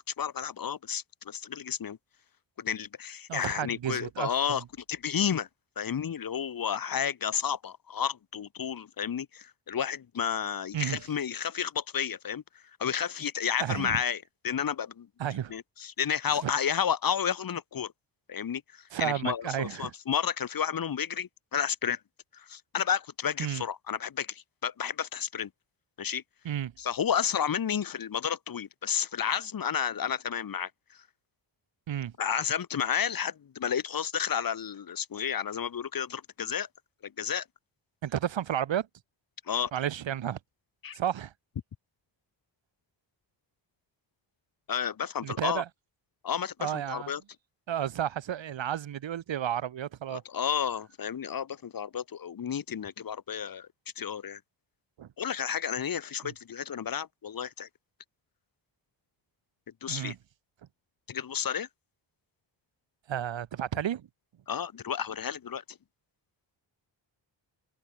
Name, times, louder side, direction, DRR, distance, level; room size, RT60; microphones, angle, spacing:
voice 1, 0.0-2.0 2.6-5.5 5.8-12.4 12.8-15.1 15.5-17.9 18.3-22.0 22.3-25.5 26.0-26.2 26.8-30.7 32.2-36.7 37.0-37.4 39.5-39.7 40.8-41.0 44.7-45.6 46.2-47.2 50.1-53.7 53.9-54.4 55.2-57.7 59.8-60.1 61.1-61.7 64.5-65.8, left 8 dB, 50° left, 1.6 m, -31 dB
voice 2, 3.3-4.6 10.7-11.0 13.6-14.0 15.2-15.5 16.4-16.5 18.9-19.9 23.4-23.6 26.4-26.7 31.9-32.1 38.0-38.9 39.7-40.4 40.9-41.3 45.2-45.7 46.6-47.1 47.7-50.2 55.0-55.1 56.2-56.3 59.9-60.2 63.1-64.1, right 10 dB, 80° right, 3.3 m, -32 dB
open air
wide cardioid pair, 125°, 45 cm